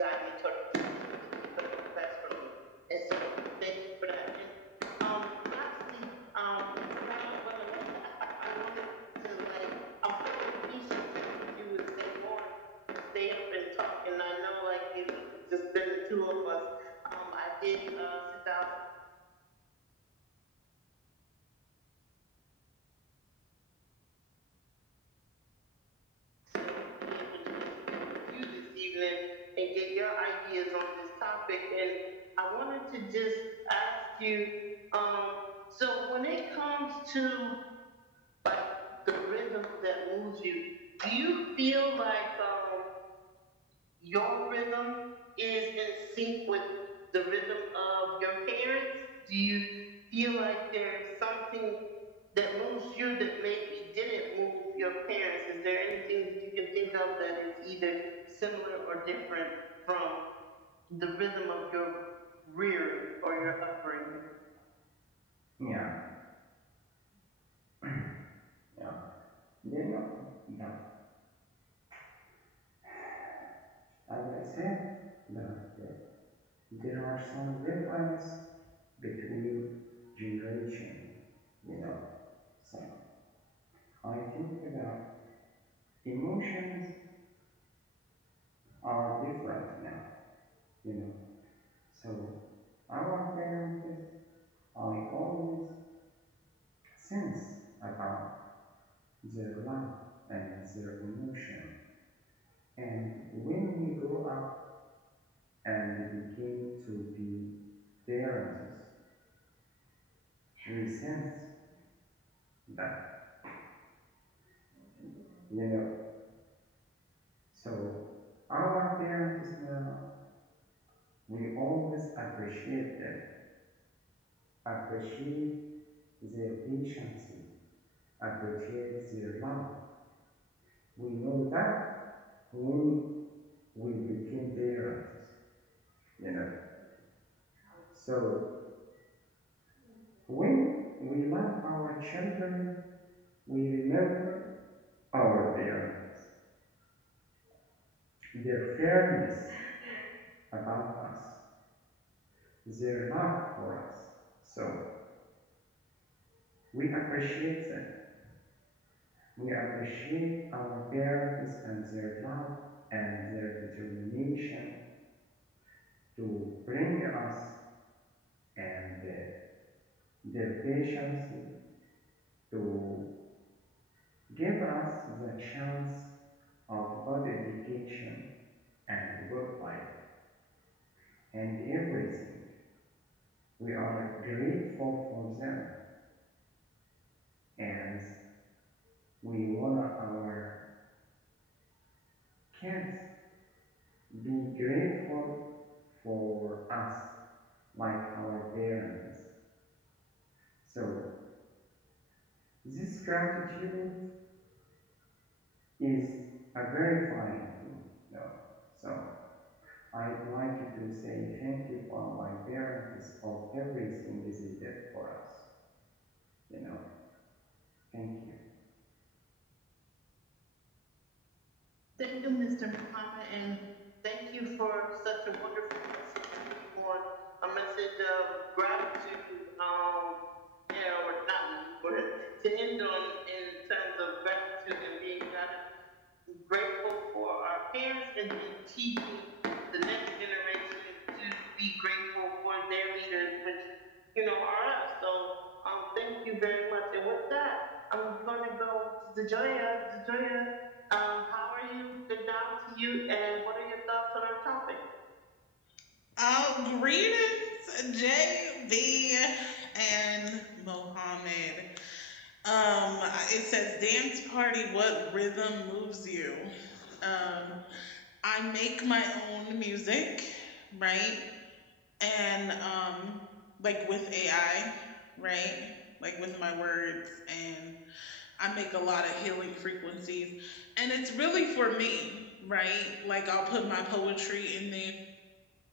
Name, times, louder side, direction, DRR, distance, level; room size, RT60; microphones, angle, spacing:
voice 1, 0.0-2.5 2.9-4.5 4.8-6.1 6.3-8.9 9.2-9.7 10.0-12.5 12.9-15.1 15.5-18.7 26.5-29.2 29.6-31.9 32.4-33.4 33.7-34.5 34.9-35.4 35.7-37.5 38.4-38.6 39.1-40.6 41.0-42.9 44.0-45.0 45.4-46.6 47.1-48.9 49.3-49.8 50.1-51.8 52.3-57.9 58.4-59.5 59.9-60.2 60.9-62.0 62.5-64.3 222.0-223.6 224.0-227.0 227.4-230.2 230.7-235.6 236.3-239.3 239.7-243.7 244.2-245.3 245.6-247.6 247.9-250.5 250.9-254.8, right 4 dB, 65° right, 2 dB, 0.4 m, -34 dB
voice 2, 65.6-66.0 67.8-68.1 68.8-69.0 69.6-70.7 71.9-72.0 72.8-73.6 74.1-74.8 75.3-75.9 76.7-78.3 79.0-79.7 80.1-81.2 81.6-82.0 82.7-82.9 84.0-85.0 86.0-86.9 88.8-90.0 90.8-91.1 91.9-92.3 92.9-94.0 94.7-95.6 97.0-97.4 97.8-98.3 99.2-99.9 100.3-101.7 102.8-104.5 105.6-107.5 108.1-108.7 110.6-111.3 112.7-113.0 113.4-113.6 114.7-116.0 117.5-118.0 118.5-120.1 121.3-123.2 124.6-125.5 126.2-127.4 128.2-129.7 131.0-131.8 132.5-133.0 133.7-135.0 136.2-136.5 136.8-137.0 137.6-138.5 139.8-142.7 143.5-144.4 145.1-145.9 148.2-150.2 150.5-151.2 152.7-153.9 154.4-154.8 156.7-157.9 159.4-162.5 162.9-164.7 166.2-167.4 168.6-169.3 170.2-171.5 172.5-173.1 174.3-175.9 176.7-178.3 178.9-179.8 181.0-181.1 181.3-182.4 183.6-185.7 187.6-188.0 189.2-190.6 192.5-192.9 194.1-195.4 196.0-197.0 197.7-199.1 200.7-201.0 202.6-204.0 205.8-206.1 206.5-207.8 208.1-208.3 208.8-209.1 209.6-215.2 216.5-216.8 217.9-218.3, right 1 dB, 25° right, -7 dB, 0.6 m, -36 dB
voice 3, 256.2-271.2 272.0-273.2 273.6-275.7 276.0-277.0 277.3-284.9, left 5 dB, 85° left, 7 dB, 0.3 m, -32 dB
3.1 x 3.0 x 3.3 m, 1.4 s
head